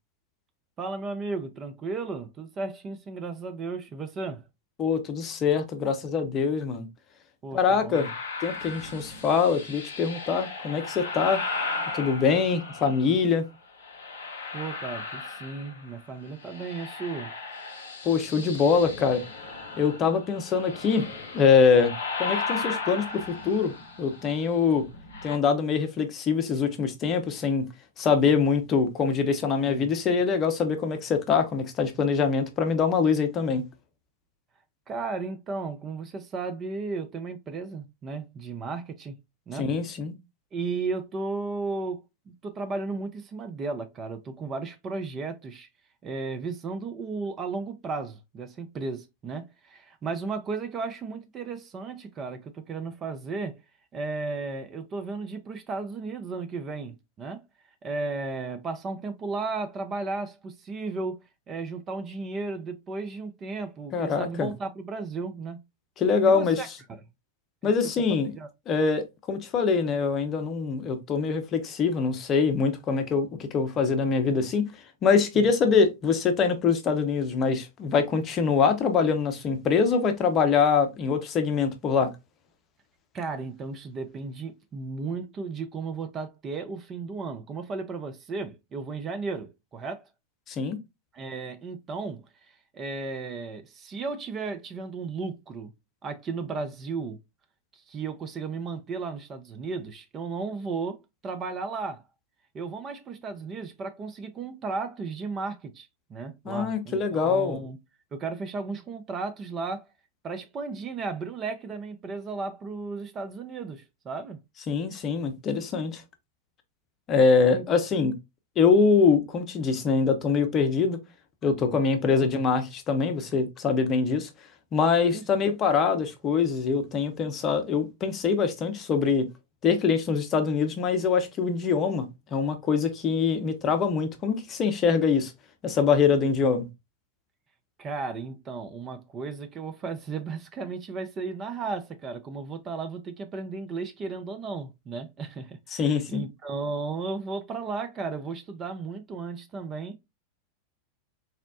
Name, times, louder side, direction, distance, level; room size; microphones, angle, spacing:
voice 1, 0.8-4.4 7.4-8.1 14.5-17.3 29.7-29.9 34.9-39.2 39.5-39.7 40.5-45.7 46.0-53.6 53.9-57.4 57.8-65.6 66.2-66.7 67.6-67.7 68.3-68.5 75.3-75.5 83.1-90.1 91.1-95.7 96.0-97.2 97.7-102.0 102.5-107.8 108.1-109.9 110.2-114.4 117.5-117.6 122.0-122.1 125.1-125.2 137.8-150.0, right 4 dB, 25° right, 0.5 m, -34 dB
voice 2, 4.8-6.9 7.5-8.1 8.4-11.4 11.9-13.5 18.0-19.2 19.8-21.1 21.3-21.9 22.2-24.9 25.2-27.7 28.0-33.6 39.6-40.1 63.9-64.5 66.0-66.6 67.6-68.3 68.7-74.6 75.0-82.1 90.5-90.8 106.5-107.6 114.7-116.0 117.1-118.1 118.6-121.0 121.4-124.3 124.7-129.3 129.6-135.3 135.6-136.7 145.7-146.2, left 5 dB, 30° left, 0.7 m, -24 dB
sound 1, 7.9-13.3 13.8-16.0 16.3-25.4, left 4 dB, 65° left, 0.5 m, -36 dB
4.1 x 2.0 x 2.6 m
figure-of-eight pair, 90°, 0 cm